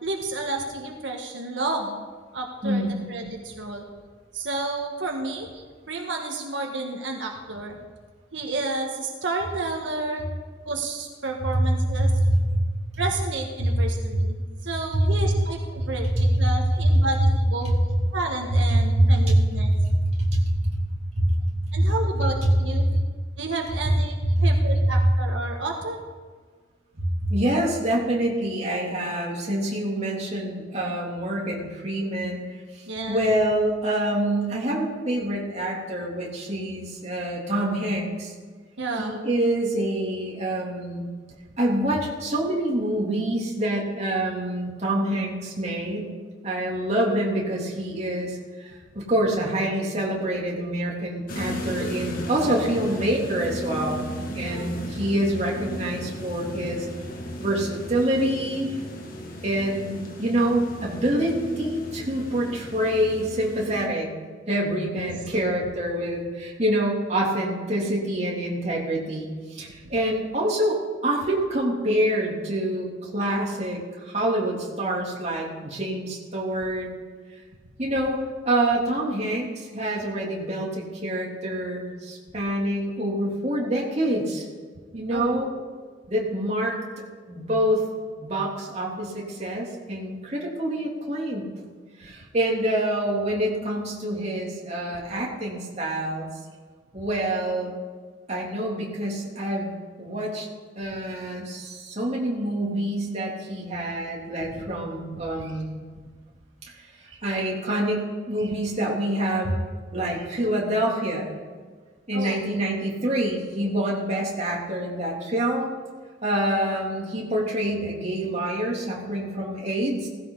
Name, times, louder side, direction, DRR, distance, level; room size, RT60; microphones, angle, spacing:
voice 1, 0.0-2.0 2.3-2.8 3.1-3.8 4.3-5.5 5.9-7.8 8.3-10.3 10.7-12.1 13.0-17.8 18.1-19.7 21.7-22.9 23.4-26.0 32.9-33.2 38.8-39.1 54.4-54.7 65.1-65.2 85.1-85.5 104.4-104.7 105.2-105.5 107.1-107.2 108.4-108.5 112.1-112.4, right 2 dB, 85° right, 1 dB, 1.6 m, -31 dB
voice 2, 2.6-2.9 12.0-12.6 13.6-13.7 14.1-14.2 16.0-16.1 16.8-16.9 17.6-17.7 18.7-20.8 21.1-21.2 21.7-21.9 22.4-22.5 22.9-23.0 24.2-24.6 27.0-32.4 32.7-38.3 39.0-41.1 41.6-46.1 46.4-54.0 54.3-56.9 57.4-58.7 59.4-64.1 64.5-76.9 77.8-78.2 78.4-84.5 84.9-85.5 86.1-86.8 87.3-87.8 88.2-91.4 92.0-96.3 96.9-97.8 98.3-100.5 100.8-105.7 106.6-106.7 107.2-109.5 109.9-111.3 112.1-115.7 116.2-120.1, right 1 dB, 35° right, -3 dB, 3.2 m, -26 dB
sound 1, 51.3-63.9, equal, 50° left, 1.9 m, -35 dB
16.5 x 16.0 x 4.1 m, 1.5 s
head